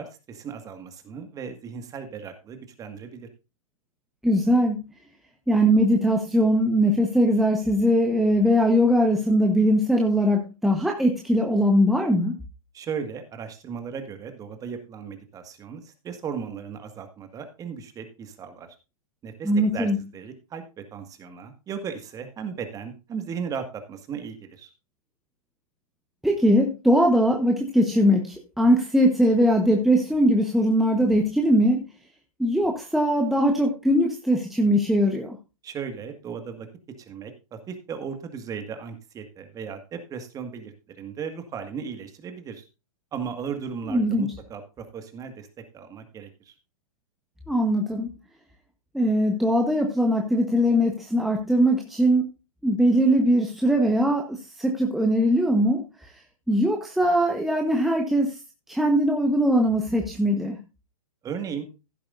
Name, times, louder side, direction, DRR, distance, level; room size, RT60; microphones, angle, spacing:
voice 1, 0.0-3.3 12.7-18.7 19.2-24.7 35.6-36.7 37.0-42.7 43.1-45.5 45.7-46.5 61.2-61.6, right 6 dB, 20° right, 7 dB, 1.9 m, -36 dB
voice 2, 4.2-4.8 5.5-12.4 19.4-20.0 26.2-31.8 32.4-35.4 43.9-44.3 47.5-48.1 48.9-52.3 52.6-56.1 56.5-58.4 58.7-60.6, equal, ahead, 1 dB, 1.2 m, -21 dB
15.5 x 8.5 x 2.6 m, 0.29 s
figure-of-eight pair, 120°, 18 cm